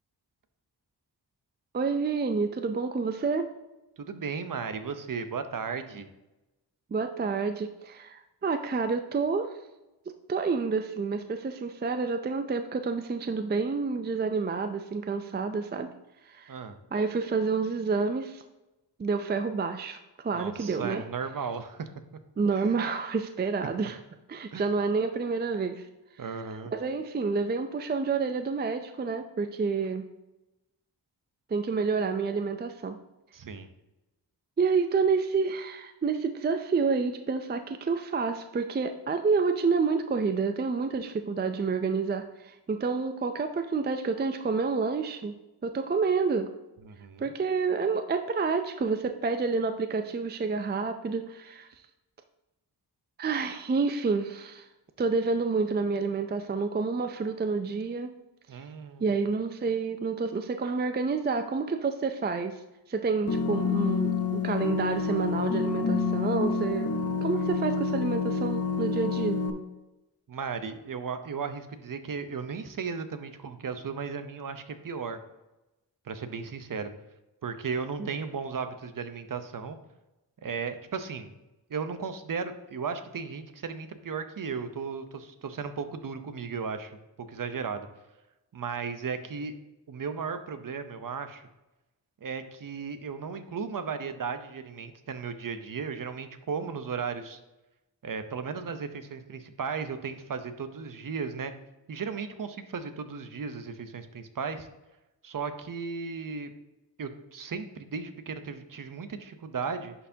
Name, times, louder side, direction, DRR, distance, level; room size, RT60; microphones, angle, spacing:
voice 1, 1.7-3.5 6.9-9.6 10.3-15.9 16.2-16.6 16.9-18.4 19.0-21.0 22.4-24.0 24.3-25.9 26.7-30.0 31.5-33.0 34.6-45.3 45.6-46.5 47.2-51.7 53.2-54.7 55.0-58.1 59.0-62.6 62.9-66.9 67.2-69.4 78.0-78.1, right 4 dB, 25° right, 8 dB, 0.4 m, -29 dB
voice 2, 4.0-6.1 16.5-16.7 20.3-21.9 22.5-22.9 24.5-24.7 26.2-26.7 33.3-33.7 46.8-47.3 58.5-59.0 70.3-75.2 76.0-76.9 77.4-79.8 80.4-81.3 81.7-87.9 88.5-89.5 89.9-91.4 92.2-97.4 98.0-101.5 101.9-104.7 105.2-106.5 107.0-109.9, right 5 dB, 50° right, 9 dB, 0.7 m, -35 dB
sound 1, 63.3-69.5, left 5 dB, 35° left, 0.7 m, -28 dB
11.0 x 4.4 x 2.7 m, 0.99 s
wide cardioid pair, 90°, 42 cm